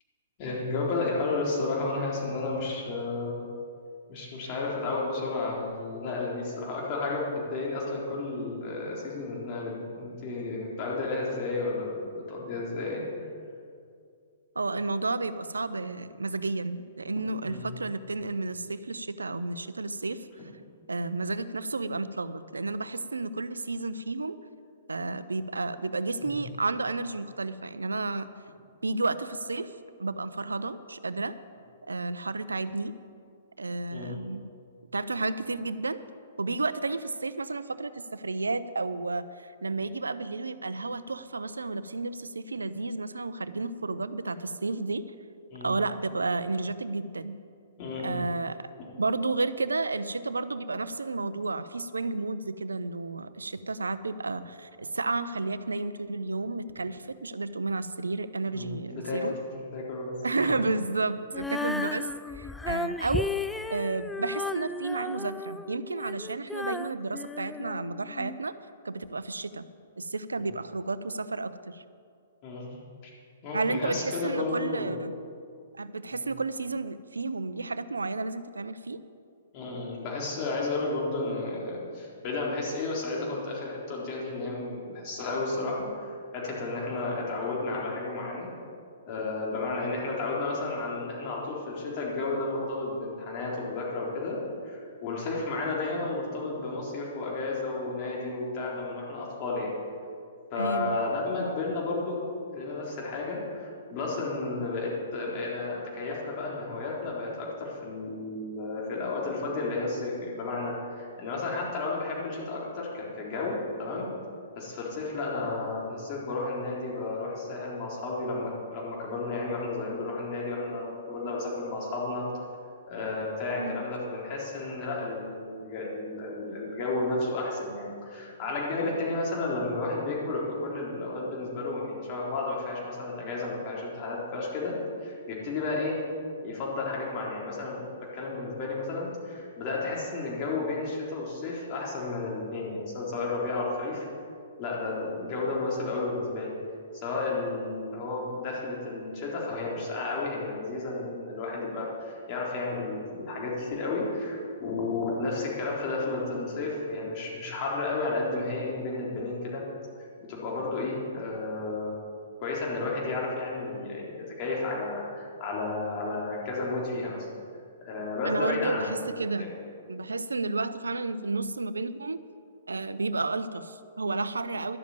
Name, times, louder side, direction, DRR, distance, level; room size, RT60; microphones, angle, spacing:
voice 1, 0.4-3.4 4.1-13.1 17.4-17.7 26.2-26.4 33.9-34.2 45.5-45.7 47.8-48.2 58.5-59.2 59.5-60.5 70.4-70.5 72.4-73.1 73.4-75.0 76.1-76.3 79.5-88.5 89.1-94.4 94.6-99.7 100.5-102.2 102.5-114.1 114.5-122.3 122.9-136.0 136.4-137.8 138.1-144.1 144.6-146.5 146.9-159.6 160.3-161.9 162.4-167.3 167.8-168.8 169.4-169.5, left 3 dB, 40° left, -3 dB, 3.9 m, -32 dB
voice 2, 14.6-20.3 20.9-24.4 24.9-28.3 28.8-29.7 30.0-31.3 31.9-32.9 33.6-34.5 34.9-36.0 36.4-45.0 45.6-47.4 48.0-48.7 49.0-59.4 60.2-63.2 63.7-68.5 68.8-69.6 70.0-71.8 73.5-75.1 75.7-79.0 100.5-101.0 123.6-123.8 168.2-169.5 169.9-172.3 172.7-174.8, right 3 dB, 85° right, 13 dB, 0.5 m, -31 dB
Female singing, 61.3-68.4, left 3 dB, 5° left, 0.3 m, -34 dB
11.5 x 7.3 x 9.2 m, 2.3 s
hypercardioid pair, 120°, 0 cm